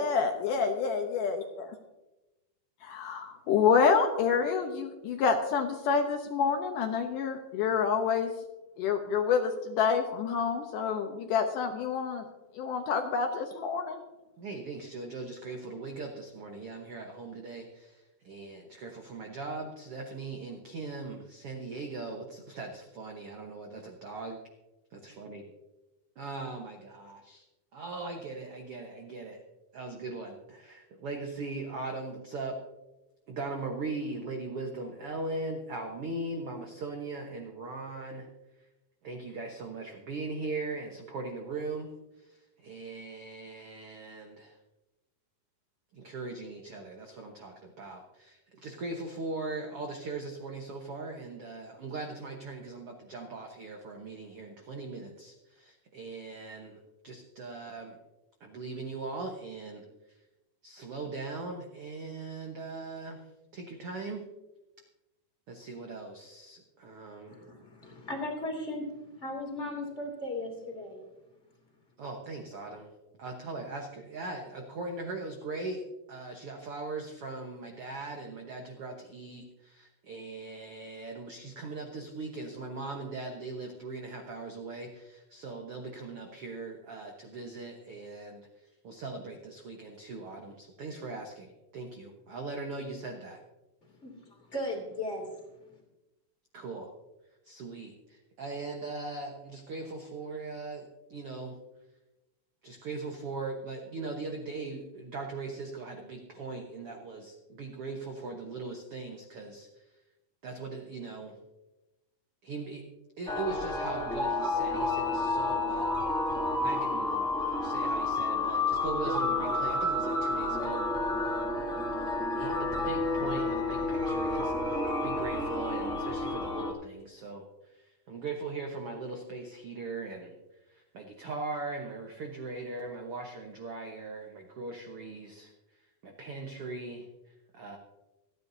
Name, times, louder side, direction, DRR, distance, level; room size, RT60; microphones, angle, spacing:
voice 1, 0.0-1.7 2.8-8.3 8.8-12.2 12.5-14.0, left 6 dB, 75° left, 5 dB, 2.2 m, -28 dB
voice 2, 14.4-24.4 24.9-25.4 26.2-27.4 27.7-29.4 29.7-32.6 33.3-38.3 38.6-38.7 39.0-41.9 42.2-44.6 45.9-58.0 58.4-60.2 60.6-63.2 63.5-64.3 65.5-67.4 72.0-72.9 73.2-93.4 96.5-96.9 97.4-101.6 102.6-109.8 110.4-111.4 112.4-112.8 113.2-115.9 116.2-117.3 117.6-120.9 122.3-130.3 130.7-137.8, right 3 dB, 65° right, 2 dB, 1.4 m, -40 dB
voice 3, 67.3-68.9 69.2-71.0 93.8-95.3, left 1 dB, 20° left, 1 dB, 2.6 m, -37 dB
sound 1, 113.3-126.7, left 2 dB, ahead, 1.5 m, -30 dB
26.5 x 9.9 x 2.7 m, 1.0 s
omnidirectional pair, 4.3 m